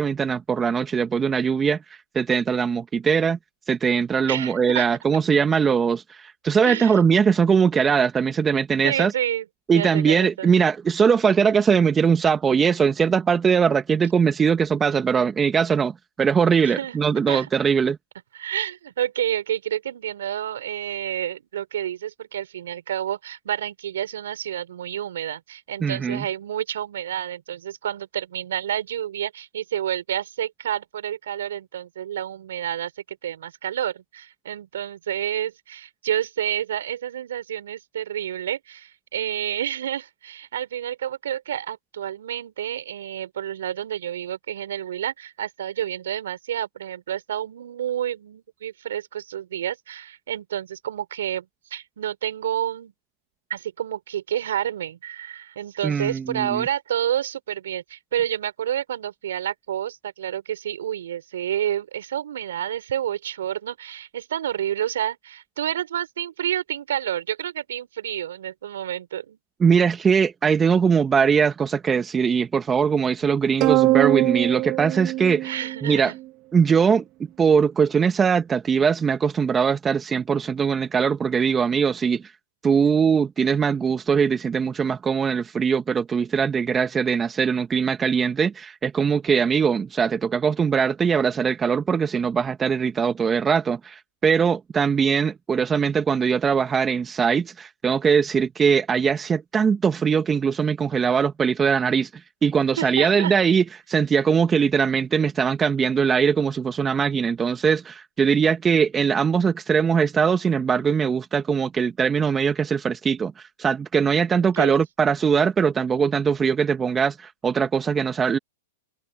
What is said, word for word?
ventana por la noche después de una lluvia, se te entran las mosquiteras, se te entran los, mo- eh, la- ¿cómo se llaman los? Tú sabes estas hormigas que son como que aladas, también se te meten Sí, esas. sí, Y ya sé, ya sé. también, te- mira, solo faltara que se me metiera un sapo y eso, en ciertas partes de Barranquilla estoy convencido que eso pasa, pero en mi caso no, pero es horrible, no, no, terrible. Ok, ok, creo que entiendo eh, lo que dices porque al fin y al cabo Barranquilla es una ciudad muy húmeda, entonces Ujú. hay mucha humedad, entonces cuando termina la lluvia y se vuelve a secar por el calor, entonces la humedad hace que te dé más calor. Entonces, yo sé, esa, esa sensación es terrible. Eh, al fin y al cabo creo que actualmente eh, por los lados donde yo vivo, que es en el Huila, ha estado lloviendo demasiado, por ejemplo, ha estado muy, muy fresco estos días, entonces como que no tengo así como que quejarme. Entonces, por Mm, ahora todo súper bien, pero yo me acuerdo que cuando fui a la costa, claro que sí, uy, ese, esa humedad, ese bochorno es tan horrible, o sea, ¿tú eres más team frío o team calor? Yo creo que team frío en estos momentos. Mira, es que ahí tengo como varias cosas que decir y por favor, como dicen los gringos, bear with me. Lo que pasa es que, mira, yo por cuestiones adaptativas me he acostumbrado a estar cien por ciento con el calor porque digo, amigo, si tú tienes más gustos y te sientes mucho más cómodo en el frío, pero tuviste la desgracia de nacer en un clima caliente, es como que, amigo, o sea, te toca acostumbrarte y abrazar el calor porque si no vas a estar irritado todo el rato. Pero también, curiosamente, cuando iba a trabajar en sites, tengo que decir que allá hacía tanto frío que incluso me congelaba los pelitos de la nariz. Y cuando salía del de ahí, sentía como que literalmente me estaban cambiando el aire como si fuese una máquina. Entonces, yo diría que en ambos extremos he estado, sin embargo, y me gusta como que el término medio que es el fresquito. O sea, que no haya tanto calor para sudar, pero tampoco tanto frío que te pongas otra cosa que no sea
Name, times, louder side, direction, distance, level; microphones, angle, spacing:
voice 1, 0.0-1.8 2.1-3.4 3.7-9.1 9.7-18.0 25.8-26.2 55.8-56.6 69.6-76.1 76.5-77.0 77.4-82.2 82.6-102.1 102.4-113.3 113.6-118.4, right 6 dB, 20° right, 1.6 m, -21 dB
voice 2, 4.3-4.9 6.6-7.0 8.8-9.5 9.7-10.5 16.6-17.0 17.3-17.5 18.3-52.9 53.5-69.4 75.4-76.1 102.8-103.3 114.3-114.7, right 10 dB, 70° right, 4.5 m, -29 dB
sound 1, 73.6-76.2, right 19 dB, 40° right, 1.8 m, -22 dB
hypercardioid pair, 115°, 0 cm